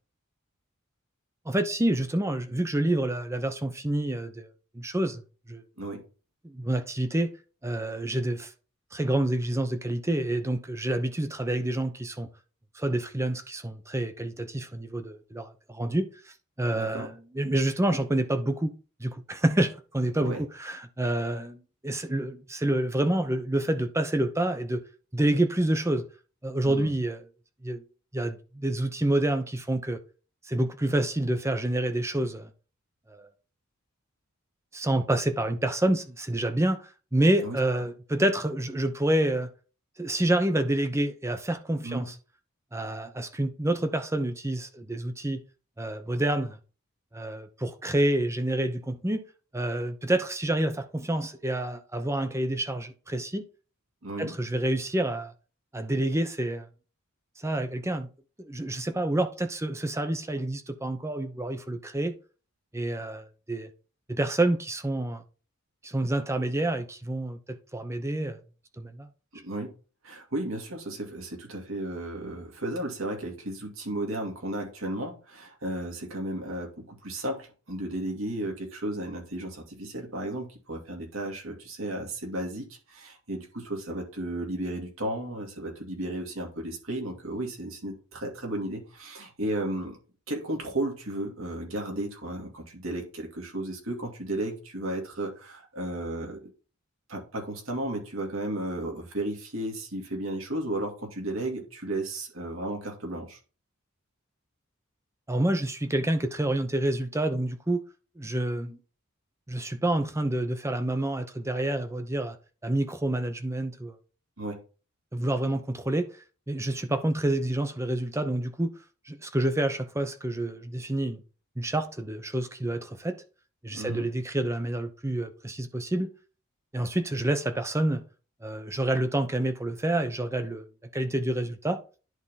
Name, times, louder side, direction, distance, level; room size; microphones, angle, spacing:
voice 1, 1.5-4.5 4.7-5.2 5.5-5.6 6.4-7.3 7.6-8.5 8.9-12.3 12.7-16.1 16.6-18.7 19.0-24.8 25.1-26.0 26.4-27.2 27.6-27.8 28.1-30.0 30.4-32.5 33.1-33.3 34.7-39.5 40.0-42.2 42.7-45.4 45.8-46.6 47.1-49.2 49.5-53.4 54.2-55.3 55.7-56.7 57.4-58.1 58.4-62.1 62.7-63.7 64.1-65.2 65.8-68.4 68.8-69.1 105.3-107.8 108.2-108.8 109.5-112.4 112.6-114.0 115.1-116.1 116.5-118.8 119.1-121.2 121.6-123.2 123.6-126.1 126.7-128.0 128.4-130.7 130.9-131.8, right 1 dB, 15° right, 0.7 m, -28 dB
voice 2, 16.7-17.1 20.2-20.4 26.6-26.9 37.4-37.6 41.8-42.1 54.0-54.3 69.3-69.7 70.0-90.0 90.3-96.4 97.1-103.4 114.4-114.6 123.7-124.1, right 1 dB, 70° right, 2.3 m, -34 dB
10.5 x 3.7 x 4.1 m
head